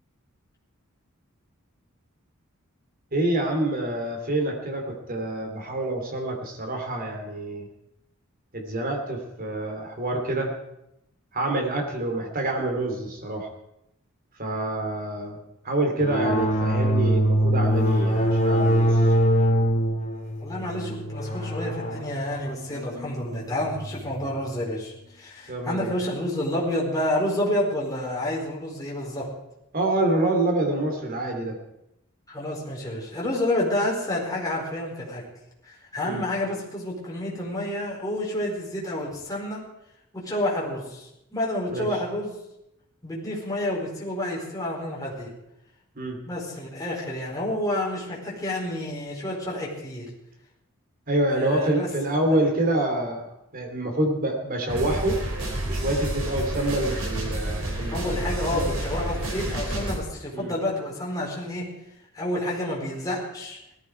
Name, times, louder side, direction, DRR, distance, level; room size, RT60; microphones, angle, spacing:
voice 1, 3.1-7.7 8.5-10.5 11.3-13.5 14.4-15.4 15.6-19.0 25.5-25.9 29.7-31.6 36.0-36.2 41.7-41.9 46.0-46.2 51.1-55.2 55.7-57.9 58.4-58.7 60.3-60.5, right 1 dB, 45° right, 3 dB, 3.2 m, -27 dB
sound 1, 16.0-24.1, equal, 35° left, 2.4 m, -23 dB
voice 2, 20.4-29.3 32.3-35.2 35.6-39.6 40.1-42.3 43.0-45.3 46.3-50.1 51.3-51.9 57.9-61.6 62.1-63.6, left 1 dB, 15° left, -4 dB, 4.3 m, -29 dB
sound 2, 54.7-60.0, right 1 dB, 80° right, 4.5 m, -29 dB
17.5 x 14.0 x 4.7 m, 0.84 s
head